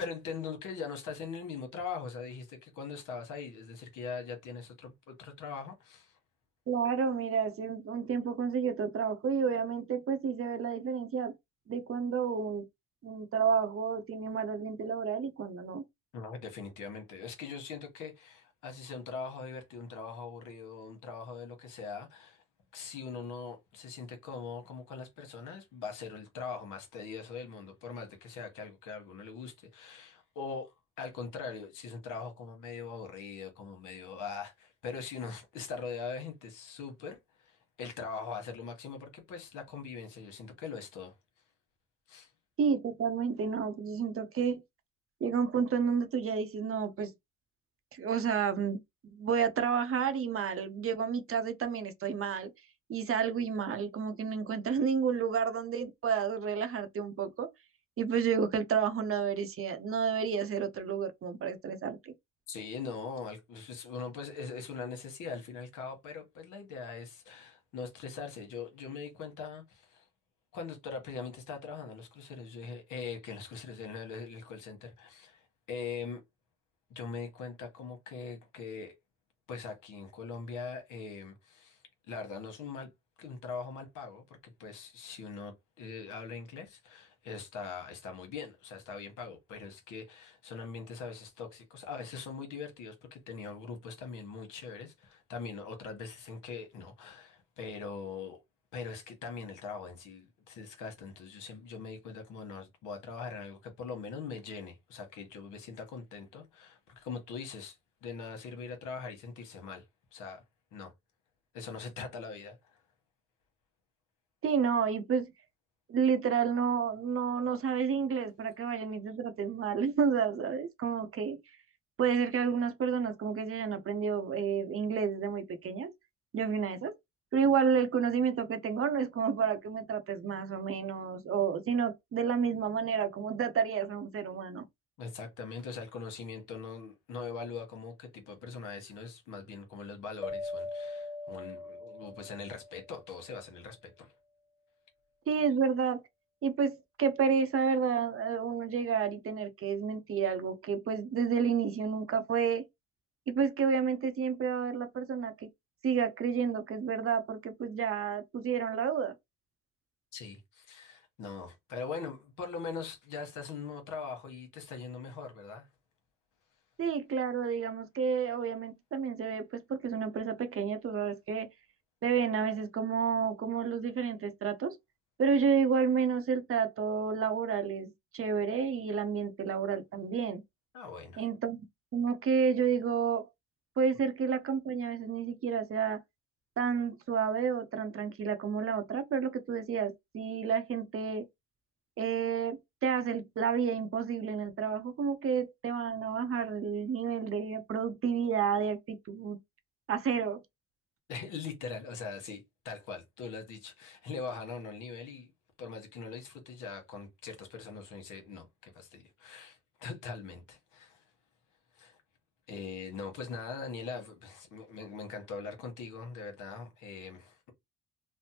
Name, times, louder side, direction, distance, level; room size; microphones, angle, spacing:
voice 1, 0.0-6.2 16.1-22.4 22.7-41.1 42.1-42.3 62.5-70.1 70.5-76.2 76.9-78.9 79.5-81.8 82.1-82.9 83.2-98.4 98.7-109.8 110.1-110.4 110.7-110.9 111.5-112.8 135.0-144.1 160.1-165.7 180.7-181.2 201.1-205.3 205.6-211.0 211.7-212.0 212.5-217.5, left 5 dB, 90° left, 1.1 m, -42 dB
voice 2, 6.7-11.3 11.7-12.6 13.0-15.8 42.6-44.6 45.2-47.1 47.9-48.8 49.1-52.5 52.9-57.5 58.0-62.1 114.4-115.3 115.9-121.4 122.0-125.9 126.3-126.9 127.3-134.6 145.3-146.0 146.4-152.7 153.3-155.5 155.8-159.1 166.8-171.5 172.0-174.8 175.2-180.4 181.2-181.6 181.9-183.3 183.8-186.0 186.6-191.3 192.0-199.4 199.9-200.4, right 6 dB, 45° right, 0.7 m, -30 dB
sound 1, 140.2-143.2, left 3 dB, 15° left, 0.8 m, -41 dB
3.4 x 2.0 x 2.8 m
cardioid pair, 90°, 30 cm